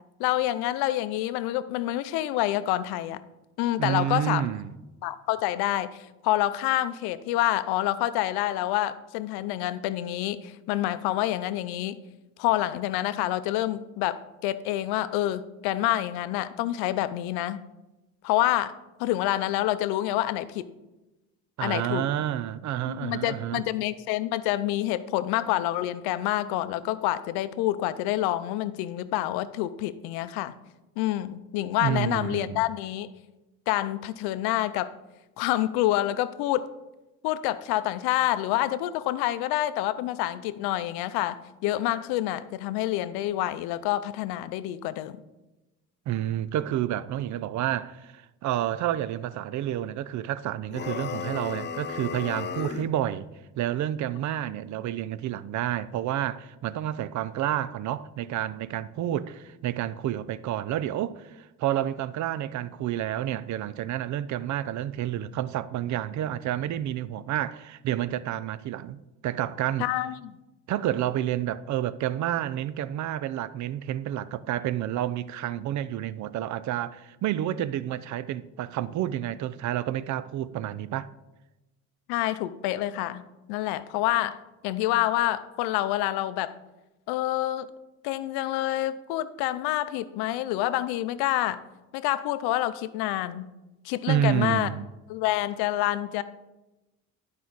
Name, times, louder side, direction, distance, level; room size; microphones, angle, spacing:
voice 1, 0.2-3.2 3.6-4.5 5.0-12.0 12.4-17.6 18.2-18.7 19.0-20.7 21.6-22.1 22.9-30.5 31.0-33.1 33.7-34.9 35.4-36.7 37.2-45.2 69.8-70.4 82.1-84.4 84.6-86.5 87.1-87.7 88.0-91.6 91.9-93.5 93.8-94.7 95.1-96.2, left 14 dB, 90° left, 0.6 m, -27 dB
voice 2, 3.8-4.7 21.6-23.6 31.8-32.6 46.1-53.3 53.6-69.9 70.7-81.1 94.1-94.9, right 12 dB, 50° right, 0.5 m, -29 dB
sound 1, 50.7-52.9, left 7 dB, 30° left, 0.5 m, -34 dB
11.5 x 4.8 x 3.9 m
cardioid pair, 100°, 37 cm